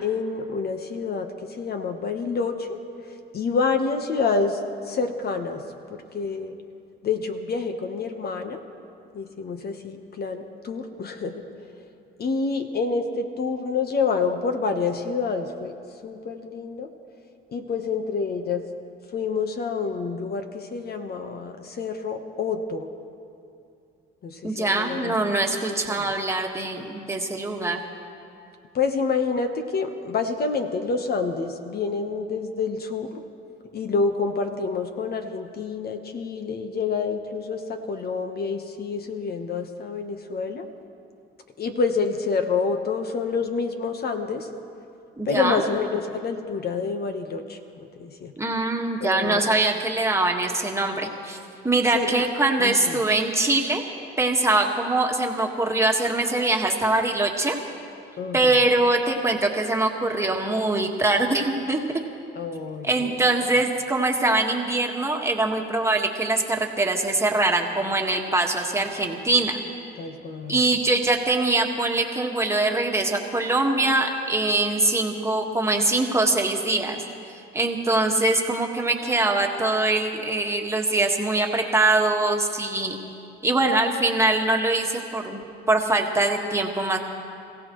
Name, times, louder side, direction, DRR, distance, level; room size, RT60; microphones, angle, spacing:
voice 1, 0.0-2.8 3.0-6.6 7.0-8.6 9.1-11.5 12.2-16.9 17.5-18.6 19.1-22.9 24.2-25.3 25.7-26.1 28.7-33.2 33.7-40.7 41.6-44.5 45.2-48.3 49.0-49.5 51.9-52.2 52.6-53.0 58.2-58.6 62.3-63.4 70.0-70.6, left 4 dB, 50° left, 6 dB, 1.1 m, -28 dB
voice 2, 24.4-27.8 45.2-45.6 48.4-51.4 51.6-53.8 54.2-57.6 58.3-61.8 62.8-69.6 70.5-77.0 77.5-83.0 83.4-87.0, right 2 dB, 15° right, 1 dB, 1.6 m, -23 dB
27.0 x 16.5 x 3.1 m, 2.6 s
cardioid pair, 95°, 20 cm